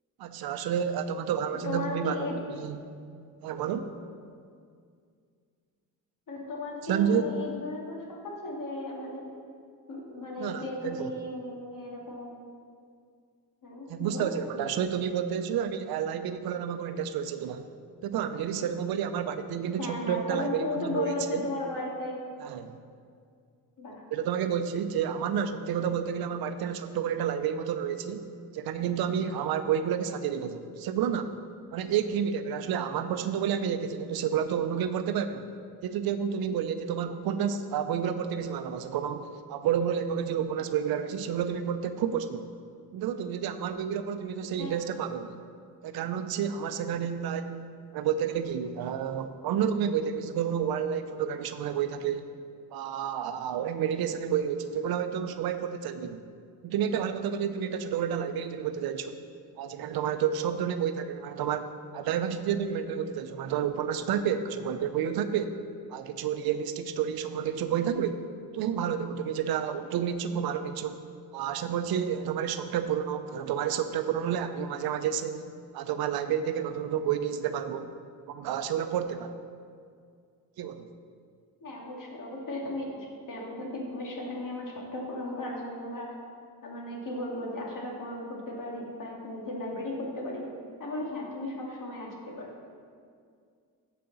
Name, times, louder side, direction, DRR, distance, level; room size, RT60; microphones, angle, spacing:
voice 1, 0.2-2.2 2.5-2.8 3.4-3.9 6.8-7.2 10.4-11.1 13.9-17.7 18.0-21.5 22.4-22.8 24.1-28.2 28.5-31.3 31.7-35.5 35.8-42.5 42.9-45.3 45.8-47.7 47.9-52.3 52.7-56.2 56.6-59.2 59.6-65.6 65.9-68.3 68.5-71.0 71.3-75.4 75.7-77.9 78.3-79.3 80.6-80.9, right 8 dB, 85° right, 10 dB, 0.6 m, -30 dB
voice 2, 1.6-2.4 6.3-9.2 9.9-12.3 13.6-14.3 19.8-22.2 23.8-24.0 44.6-44.8 81.6-86.1 86.6-90.5 90.8-92.5, left 2 dB, 60° left, -2 dB, 2.2 m, -35 dB
14.5 x 5.1 x 4.0 m, 2.2 s
cardioid pair, 95°, 36 cm